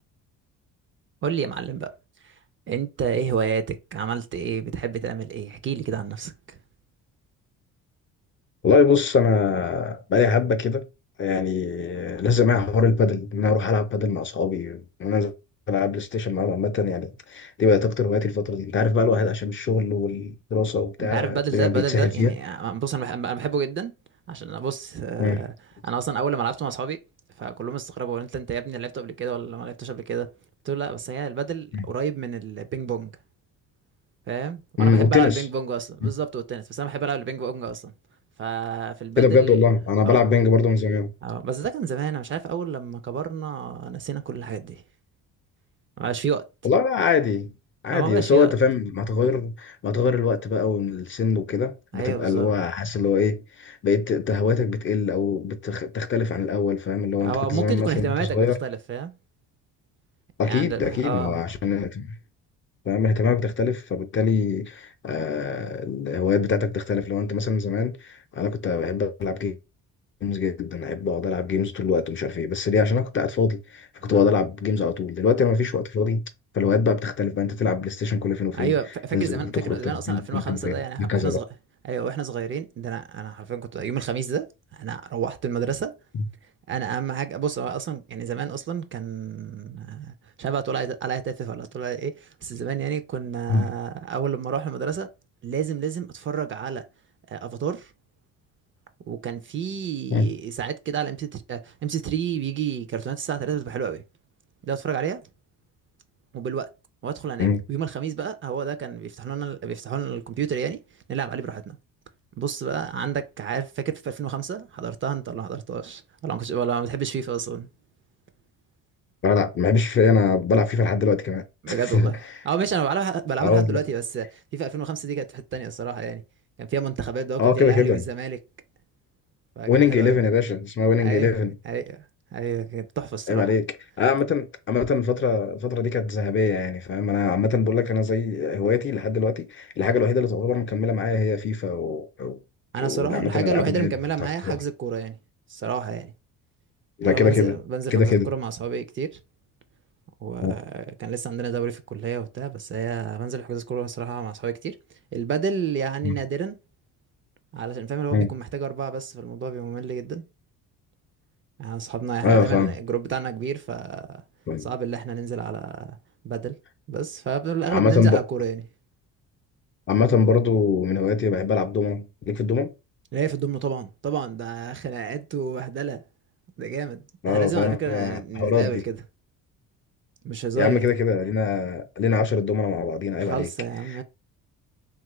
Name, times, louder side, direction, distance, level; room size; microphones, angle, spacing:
voice 1, 1.2-1.9 2.2-2.3 2.7-6.6 21.1-23.9 24.3-25.5 25.8-27.0 27.4-30.3 30.6-33.1 34.3-37.9 38.4-39.6 40.0-40.2 41.2-44.8 46.0-46.5 47.9-48.5 51.9-52.6 57.2-59.1 60.4-61.4 74.1-74.4 78.5-81.5 81.8-85.9 86.7-95.1 95.4-96.8 97.3-97.9 99.1-104.0 104.6-105.2 106.3-106.7 107.0-110.8 111.1-111.8 112.4-117.7 121.6-126.2 126.6-128.4 129.6-130.1 131.0-131.3 131.6-132.0 132.3-133.5 142.7-145.2 145.5-146.1 147.0-149.2 150.2-154.8 155.1-156.6 157.5-160.2 161.6-164.2 164.6-166.0 166.2-166.6 166.9-168.6 173.1-176.0 176.6-179.0 180.2-180.9 183.2-184.0, right 7 dB, 35° right, 0.4 m, -29 dB
voice 2, 8.6-10.9 11.2-15.3 15.7-22.3 25.2-25.4 31.7-31.8 34.8-35.4 39.2-41.1 46.6-47.5 47.8-58.6 60.4-62.1 62.9-69.6 70.2-76.2 76.5-78.7 79.1-81.4 93.5-93.7 100.1-100.3 107.4-107.6 119.2-122.1 123.4-123.8 127.4-128.0 129.7-131.5 133.3-133.6 134.0-142.4 142.8-143.9 147.0-147.6 147.9-148.3 150.4-150.5 156.0-156.2 158.1-158.3 162.2-162.7 164.5-164.7 167.7-168.2 169.9-172.7 177.2-178.8 180.6-183.5, left 5 dB, 35° left, 0.4 m, -22 dB
3.0 x 2.4 x 3.0 m
supercardioid pair, 85°, 36 cm